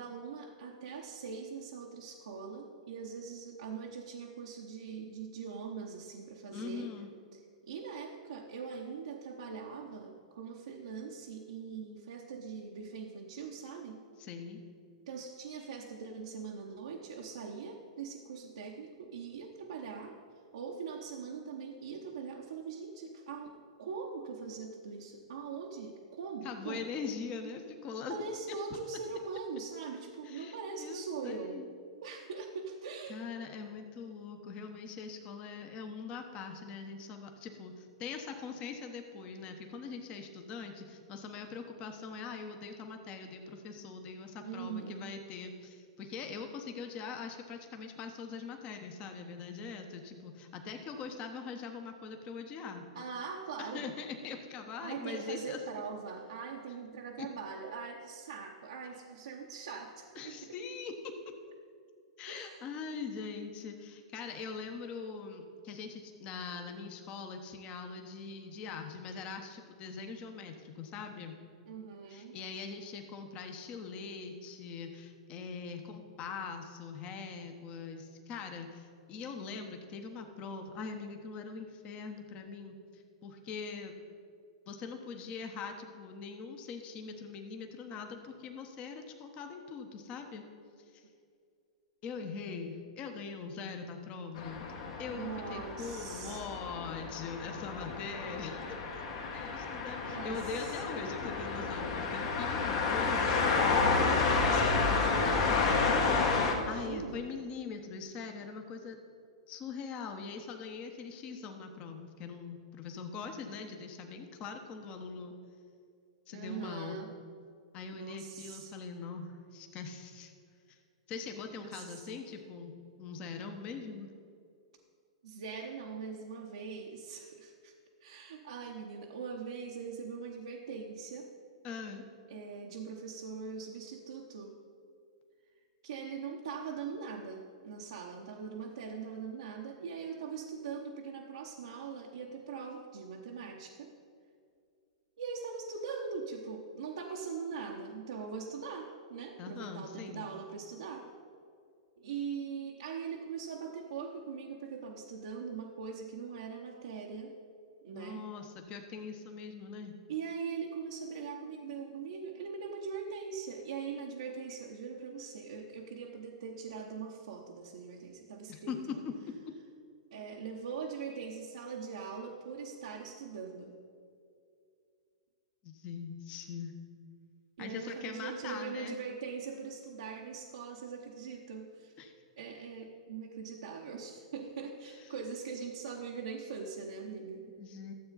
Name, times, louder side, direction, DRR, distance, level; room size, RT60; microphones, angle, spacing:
voice 1, 0.0-6.9 7.3-7.4 7.7-14.0 15.1-20.2 20.5-26.9 28.1-31.7 32.0-33.3 44.4-45.1 52.9-53.9 54.8-60.5 62.3-62.7 71.7-72.4 95.1-96.5 100.1-100.8 104.3-107.3 116.3-117.1 117.9-118.7 121.6-122.1 125.2-127.7 128.0-131.3 132.3-134.6 135.8-143.9 145.2-151.1 152.0-157.4 157.8-158.3 160.1-169.0 170.1-173.8 177.6-181.9 182.4-187.5, right 5 dB, 75° right, -2 dB, 0.9 m, -42 dB
voice 2, 6.5-7.1 14.2-14.6 26.4-28.1 30.2-31.7 33.1-52.8 53.6-55.6 57.2-57.3 60.1-61.1 62.2-71.3 72.1-83.9 84.7-90.4 90.9-91.0 92.0-94.6 95.0-98.8 99.3-103.9 106.7-109.0 109.5-115.3 116.3-117.0 117.7-120.3 120.7-120.8 121.1-122.7 123.0-124.1 131.6-132.0 149.4-150.3 157.9-159.9 168.5-169.1 175.6-176.7 177.6-179.0 182.0-182.1 184.9-185.1 187.6-187.9, left 5 dB, 35° left, 5 dB, 1.1 m, -42 dB
sound 1, 94.4-106.5, left 4 dB, 60° left, 1.7 m, -30 dB
13.0 x 7.8 x 4.1 m, 2.3 s
hypercardioid pair, 105°, 3 cm